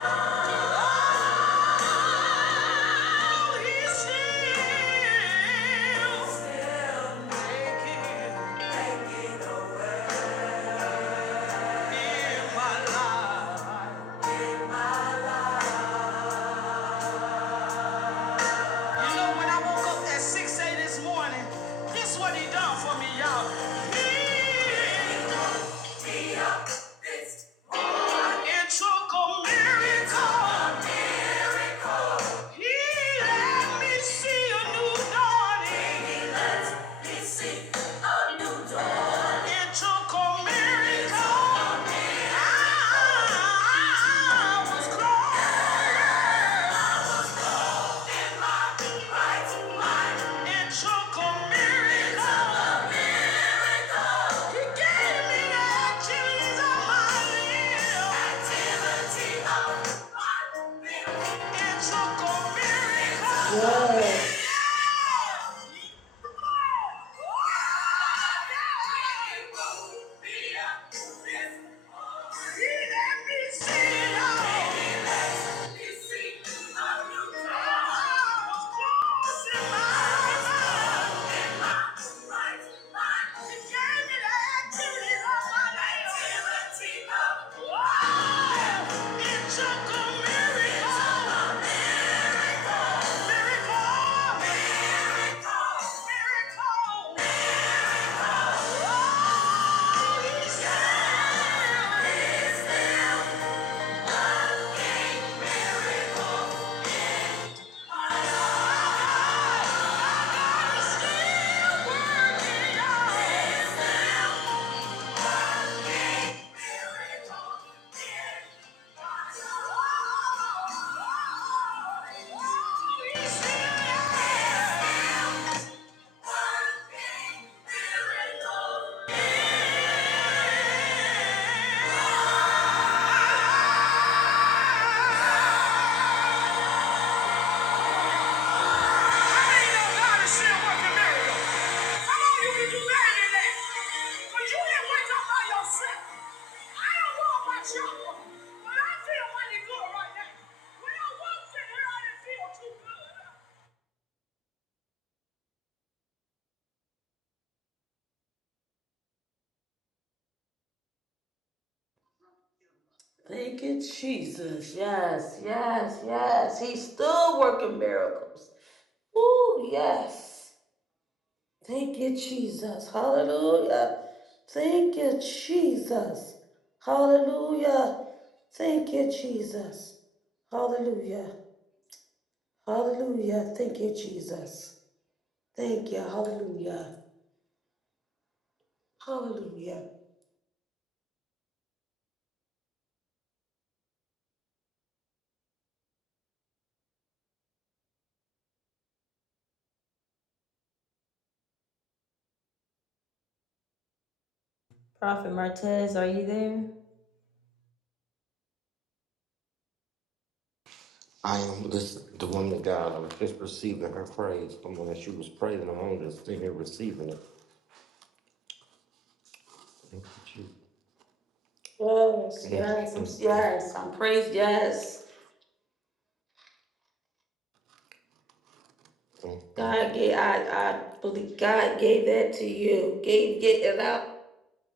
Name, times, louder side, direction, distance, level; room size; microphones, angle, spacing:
voice 1, 0.0-27.3 27.7-65.9 66.2-125.9 126.2-153.3 205.0-206.7, left 7 dB, 70° left, 0.5 m, -27 dB
voice 2, 63.4-64.2 163.3-168.2 169.1-170.4 171.7-173.9 174.5-176.2 176.8-177.9 178.5-179.9 180.5-181.3 182.7-184.7 185.6-186.9 189.0-189.8 221.8-225.0 229.6-234.0, right 2 dB, 15° right, 0.7 m, -26 dB
voice 3, 211.2-217.2 217.7-217.9 219.5-219.7 219.9-220.5 222.4-222.7 223.0-223.4 229.1-229.9, right 7 dB, 70° right, 0.3 m, -34 dB
5.1 x 2.2 x 3.5 m
cardioid pair, 115°, 0 cm